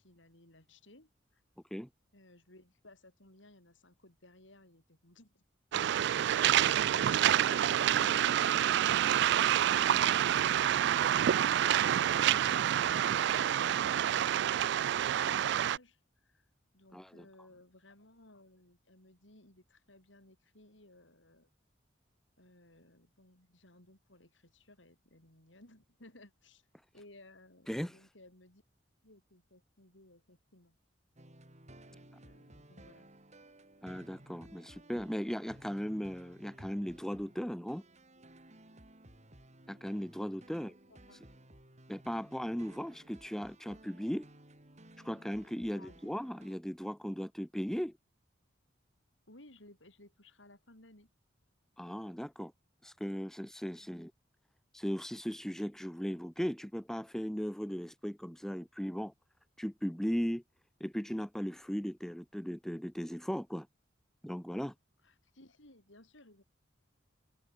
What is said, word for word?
qu'il allait l'acheter. Ok. Euh, je lui ai dit, bah, ça tombe bien, il y en a cinq autres derrière, il était content. Donc ah, euh, vraiment, euh, elle me dit, il est très bien écrit. Euh, euh, bon, j'ai un don pour l'écriture et elle est mignonne. et euh, okay. donc elle me dit que ça se lisait facilement. Euh, D'accord, mais super. Mais il y, y a quand même, euh, il y a quand même les droits d'auteur, non? Il y a quand même les droits d'auteur. Mais par rapport à un ouvrage que tu as, tu as publié, je crois quand même qu'il y a des droits, il y a des droits qu'on doit te payer. Oui, je les, je les toucherai à la fin de l'année. Ah, d'accord. Parce que c'est aussi ce sujet que je voulais évoquer. Tu ne peux pas faire une œuvre de l'esprit comme ça et puis bon, tu publies et puis tu n'as pas le fruit de tes, de, de, de tes efforts, quoi. Donc voilà. Si, si, bien sûr.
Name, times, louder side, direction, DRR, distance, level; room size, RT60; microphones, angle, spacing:
voice 1, 0.0-1.4 2.1-5.4 7.0-16.5 16.7-21.5 22.4-26.6 26.9-28.6 29.0-30.8 31.8-33.1 40.5-41.2 45.7-46.2 49.3-51.1 53.8-53.9 65.0-66.4, left 1 dB, 80° left, 7.9 m, -59 dB
Waves surf, 5.7-15.8, right 10 dB, 65° right, 0.3 m, -28 dB
voice 2, 16.9-17.2 27.7-27.9 33.8-37.8 39.7-40.7 41.9-44.3 45.0-47.9 51.8-52.5 52.8-54.1 54.7-59.1 59.6-60.4 60.8-63.7 64.2-64.7, equal, 5° left, 0.6 m, -37 dB
sound 1, 31.2-46.5, right 1 dB, 40° right, 5.1 m, -57 dB
open air
head